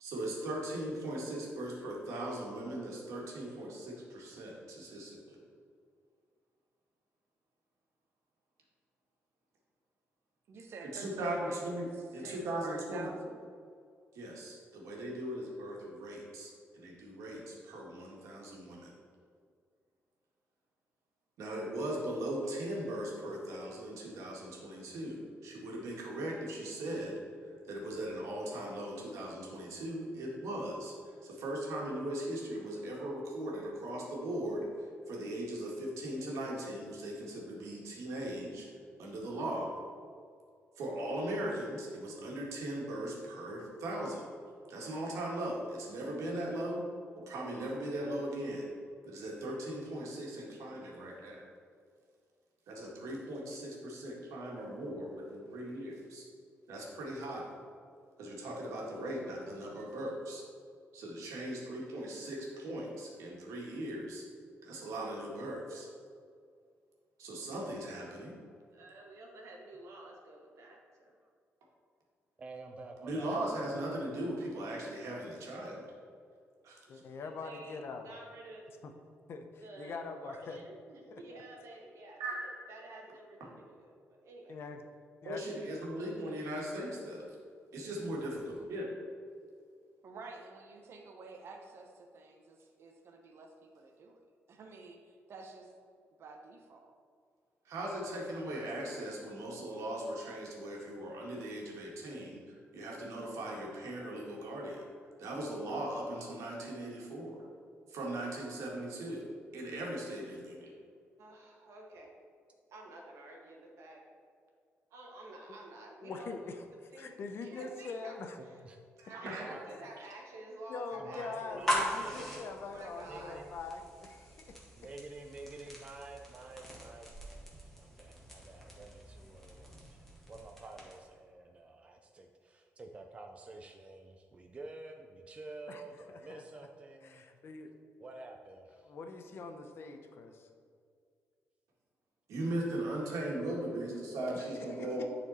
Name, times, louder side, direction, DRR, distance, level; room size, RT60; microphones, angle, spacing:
voice 1, 0.0-5.4 10.9-11.9 12.1-13.1 14.1-18.9 21.4-27.2 27.7-38.7 39.0-39.7 40.8-44.2 44.7-46.8 47.1-48.7 49.0-51.5 52.7-56.3 56.7-57.5 58.2-60.5 60.9-64.3 64.6-65.9 67.2-68.3 73.0-75.8 76.6-77.0 82.2-82.5 85.2-87.3 87.7-88.9 97.7-104.8 105.2-107.4 107.9-109.2 109.5-110.7 119.0-119.5 142.3-145.0, right 1 dB, 90° right, -3 dB, 1.8 m, -39 dB
voice 2, 10.5-11.6 11.9-13.4 90.0-94.2 94.5-95.7 96.2-96.9, right 4 dB, 55° right, 3 dB, 0.9 m, -50 dB
voice 3, 68.7-71.1 77.1-78.6 79.6-83.9 84.2-84.6 111.2-112.1 112.7-114.0 114.9-116.6 116.9-117.1 117.4-118.2 118.4-118.5 119.1-121.7 122.7-123.4, right 1 dB, 70° right, 0 dB, 1.4 m, -50 dB
voice 4, 72.4-73.5 118.4-118.8 119.2-119.9 121.0-122.5 123.1-123.6 124.8-137.2 138.0-138.9, right 2 dB, 25° right, 3 dB, 0.4 m, -49 dB
voice 5, 76.9-78.2 78.8-78.9 79.3-80.6 81.1-81.2 84.5-84.8 85.2-85.4 116.0-116.6 117.0-118.4 120.7-124.6 135.7-135.8 136.3-136.4 137.0-137.7 138.8-140.5 144.3-145.0, left 4 dB, 50° left, 5 dB, 0.7 m, -43 dB
sound 1, 121.4-131.2, equal, 5° left, 1.5 m, -41 dB
9.9 x 4.3 x 4.2 m, 2.2 s
cardioid pair, 155°, 5 cm